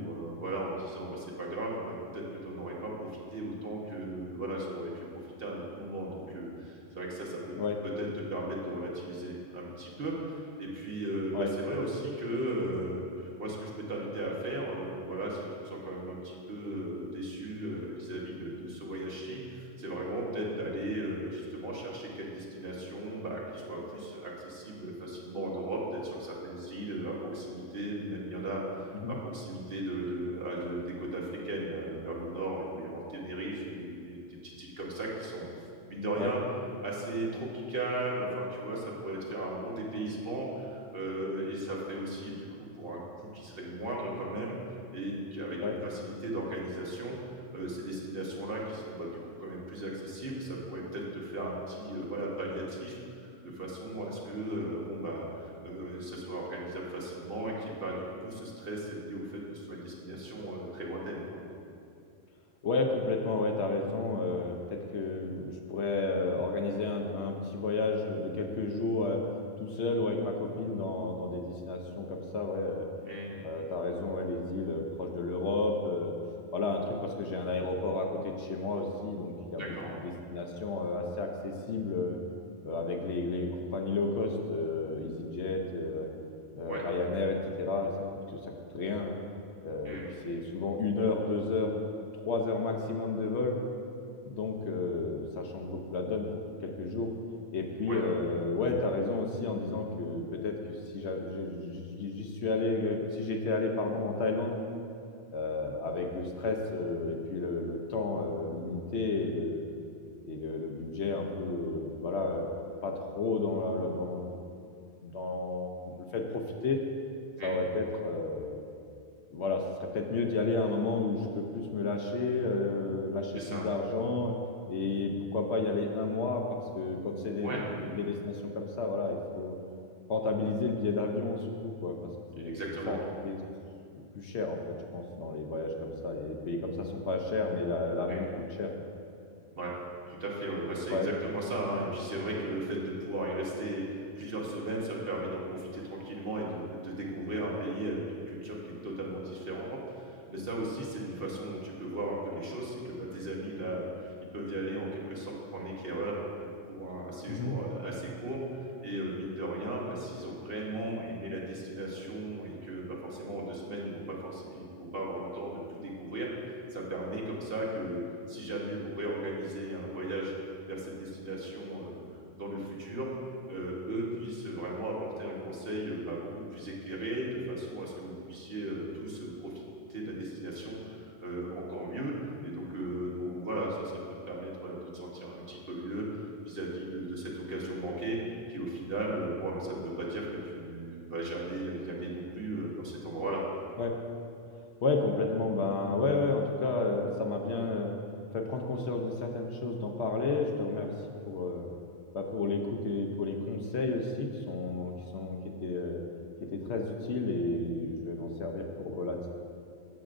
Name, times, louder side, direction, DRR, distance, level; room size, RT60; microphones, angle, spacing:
voice 1, 0.0-7.4 8.0-35.5 35.9-36.4 36.8-44.6 44.9-53.0 53.2-61.4 73.1-73.4 79.5-79.9 86.6-86.8 89.8-90.1 97.8-98.0 117.4-117.5 123.3-123.6 127.4-127.6 132.4-133.1 138.1-138.2 139.5-139.7 140.1-156.2 156.7-166.3 166.7-168.0 168.3-170.4 170.7-172.0 172.4-173.1 173.5-179.6 179.9-182.2 182.4-183.9 184.3-188.2 188.5-193.7, right 1 dB, 50° right, -3 dB, 1.3 m, -36 dB
voice 2, 62.6-69.2 69.6-72.9 73.4-76.2 76.5-82.2 82.6-86.1 86.5-87.9 88.3-88.4 88.7-89.1 89.6-90.0 90.2-91.7 92.2-93.6 94.2-96.3 96.6-97.1 97.5-104.5 105.3-109.6 110.3-112.5 112.8-114.3 115.0-116.8 117.4-118.6 119.3-124.4 124.7-129.6 130.1-132.0 132.4-132.6 132.9-133.0 133.2-133.4 133.9-138.3 138.6-138.7 140.9-141.1 157.3-157.6 193.8-193.9 194.8-197.9 198.3-200.9 201.3-201.7 202.1-206.0 206.5-209.3, left 3 dB, 65° left, 3 dB, 0.9 m, -32 dB
13.5 x 6.1 x 2.5 m, 2.5 s
omnidirectional pair, 1.3 m